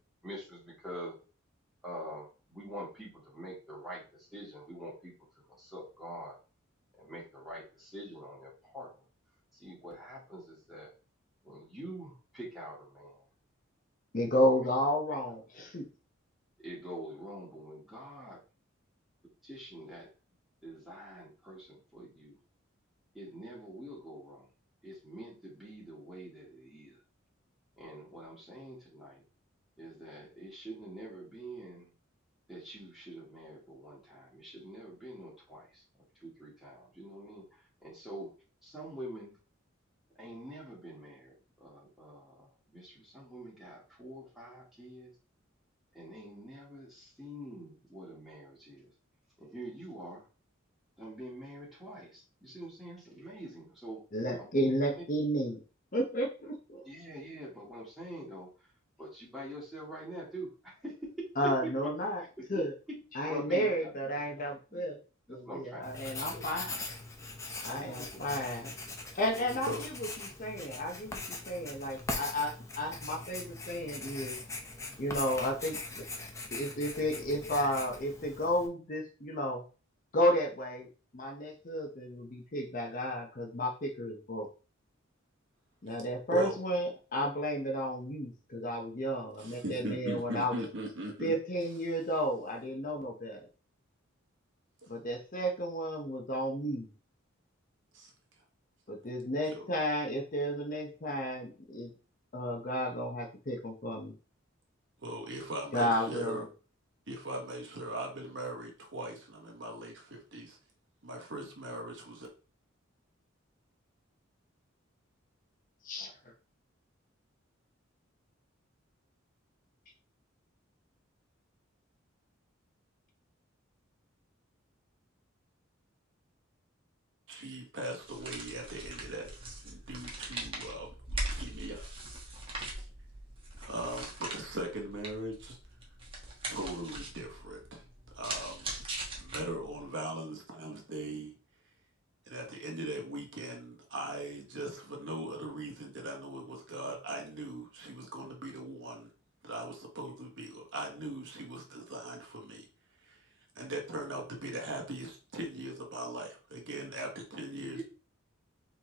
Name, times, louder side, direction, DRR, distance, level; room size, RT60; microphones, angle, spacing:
voice 1, 0.2-1.2 1.8-5.1 5.6-6.4 7.0-8.9 9.5-10.9 11.4-13.2 14.3-14.5 16.6-18.4 19.4-20.1 20.6-22.4 23.1-24.5 24.8-27.0 27.8-29.2 29.8-31.9 32.5-35.8 36.2-38.3 38.6-39.3 40.2-45.1 45.9-48.9 49.4-50.3 51.0-54.0 54.4-54.5 54.9-55.0 56.8-58.5 59.0-61.7 62.9-63.0 63.3-64.3 64.7-64.8 65.3-66.4 66.8-66.9 67.7-68.2 68.6-68.7 69.2-69.6 157.7-157.8, right 1 dB, ahead, -7 dB, 2.5 m, -45 dB
voice 2, 14.1-15.9 54.1-55.6 55.9-56.8 61.4-62.2 62.5-62.7 63.1-65.0 65.3-66.7 67.6-68.7 69.1-74.4 75.0-76.0 76.5-79.6 80.1-80.9 81.1-84.5 85.8-90.6 91.2-93.4 94.9-96.9 98.9-101.9 102.3-104.2 105.7-106.5 115.8-116.1, equal, 40° left, 2 dB, 0.9 m, -32 dB
Writing, 65.8-78.7, left 2 dB, 15° left, 0.7 m, -42 dB
voice 3, 89.4-91.3 97.9-98.1 99.5-99.7 105.0-106.4 107.1-110.6 111.0-112.3 127.3-129.3 129.6-131.9 132.6-132.7 133.6-135.6 136.5-137.8 138.1-138.8 139.2-141.3 142.3-149.1 149.4-152.6 153.0-153.2 153.5-157.8, right 1 dB, 60° right, 1 dB, 1.2 m, -40 dB
sound 1, 128.0-139.8, right 2 dB, 25° right, 1.2 m, -41 dB
4.5 x 3.9 x 2.9 m, 0.34 s
head